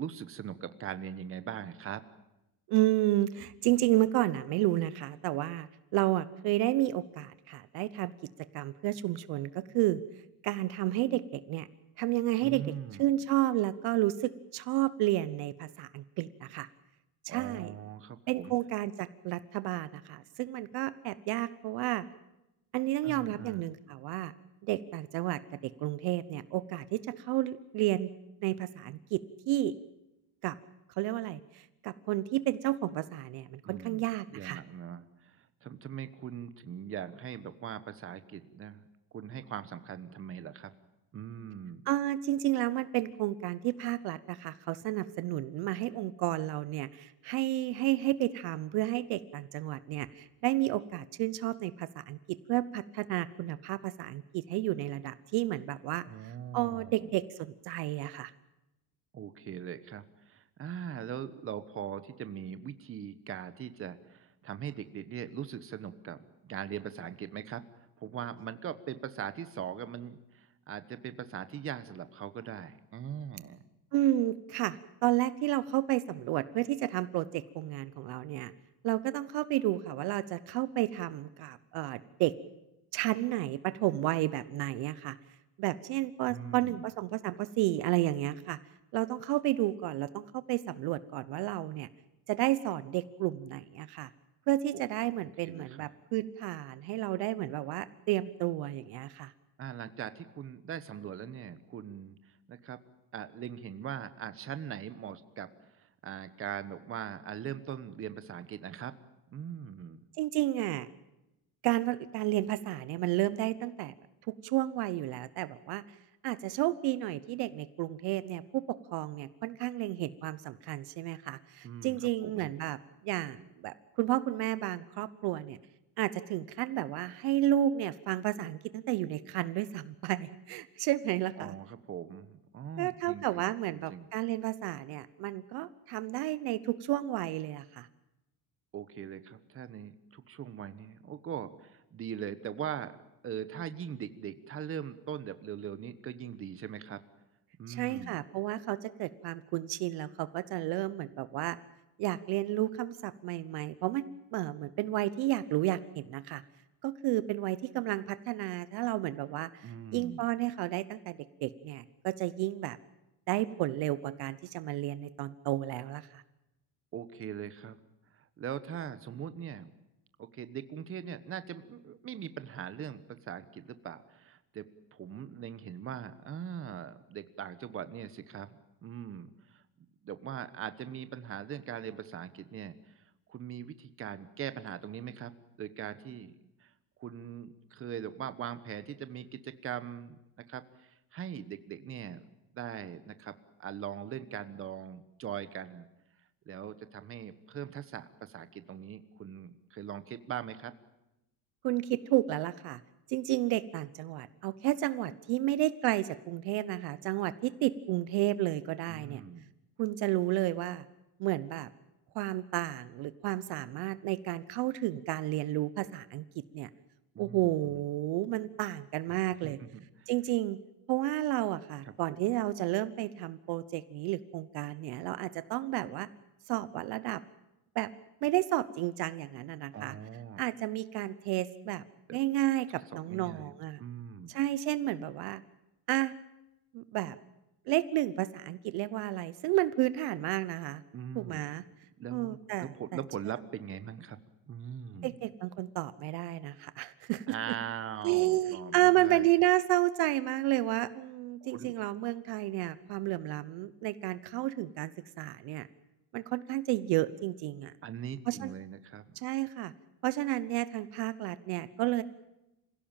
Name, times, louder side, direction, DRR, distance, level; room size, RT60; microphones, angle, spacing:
voice 1, 0.0-2.0 12.4-13.1 17.3-18.5 23.0-23.6 33.6-34.0 34.3-38.8 39.1-40.7 41.1-41.8 56.0-57.1 59.1-73.6 86.3-86.8 94.7-94.8 95.2-95.8 99.6-102.2 102.5-102.8 103.1-105.5 105.8-108.9 109.3-110.0 121.6-122.5 131.4-134.1 138.7-142.9 143.2-147.0 147.6-148.2 159.6-160.2 166.9-167.8 168.1-169.7 170.2-174.7 174.9-179.6 180.0-182.8 183.3-185.3 185.6-186.3 186.6-186.7 187.0-190.2 190.5-192.2 192.5-193.3 193.6-195.9 196.5-200.7 208.9-209.5 217.1-217.8 219.4-220.1 222.1-222.2 229.7-230.4 232.1-232.2 233.1-233.5 233.8-234.3 240.9-241.4 242.0-244.2 244.5-245.1 247.3-249.3 251.4-251.7 257.8-259.0, right 9 dB, 30° right, 13 dB, 1.2 m, -41 dB
voice 2, 2.7-8.1 8.5-10.0 10.4-11.7 12.0-12.6 13.0-16.7 17.2-17.7 18.3-22.0 22.7-24.3 24.6-28.1 28.4-29.2 29.5-29.7 30.4-30.5 31.0-34.6 41.9-58.3 73.9-78.5 78.8-82.3 82.9-85.2 85.6-88.6 88.9-91.9 92.3-94.1 94.5-99.3 110.2-110.9 111.6-113.9 114.4-115.8 116.2-122.8 123.0-125.6 126.0-131.5 132.8-137.9 147.7-151.6 152.0-156.4 156.8-162.8 163.3-166.2 201.6-202.8 203.1-209.2 209.8-210.9 211.2-211.7 212.1-216.2 216.5-216.7 217.2-219.6 220.1-220.6 220.9-226.1 226.5-227.2 227.7-227.9 228.2-230.0 230.4-231.8 232.1-233.8 234.3-235.4 235.9-236.1 236.7-237.2 237.7-240.8 241.1-241.6 242.1-242.7 245.0-247.5 248.0-254.9 255.2-255.7 256.1-257.7 258.3-258.5 259.2-259.7 260.0-262.0, right 16 dB, 65° right, 15 dB, 1.0 m, -31 dB
26.5 x 16.5 x 9.0 m, 0.90 s
cardioid pair, 160°, 41 cm